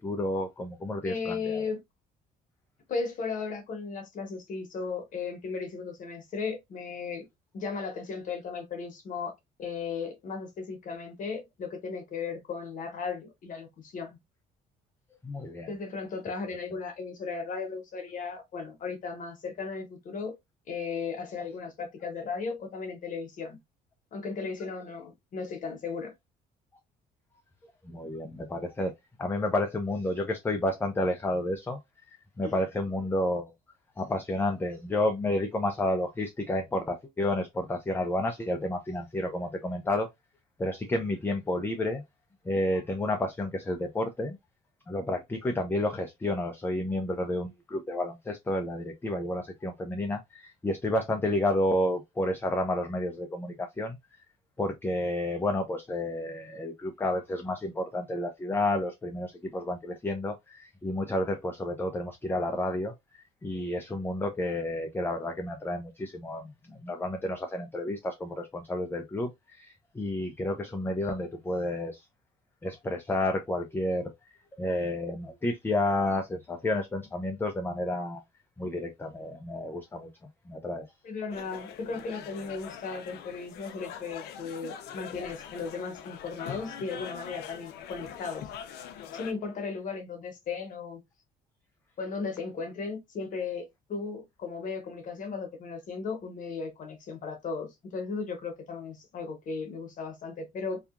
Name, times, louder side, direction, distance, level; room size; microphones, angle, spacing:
voice 1, 0.0-1.6 15.2-15.7 27.9-28.9 29.2-31.8 32.4-33.5 34.0-40.1 40.6-42.0 42.5-44.4 44.9-54.0 54.6-62.9 63.4-69.3 69.6-72.0 72.6-74.1 74.6-78.2 78.6-80.1 80.5-80.9, left 1 dB, 15° left, 0.4 m, -30 dB
voice 2, 1.0-1.8 2.9-7.2 7.5-9.3 9.6-14.2 15.7-20.3 20.7-23.6 24.1-26.1 32.4-32.6 81.0-88.4 89.1-91.0 92.0-100.8, left 5 dB, 50° left, 0.9 m, -36 dB
sound 1, 81.3-89.3, left 9 dB, 75° left, 0.5 m, -43 dB
2.7 x 2.3 x 2.4 m
cardioid pair, 110°, 17 cm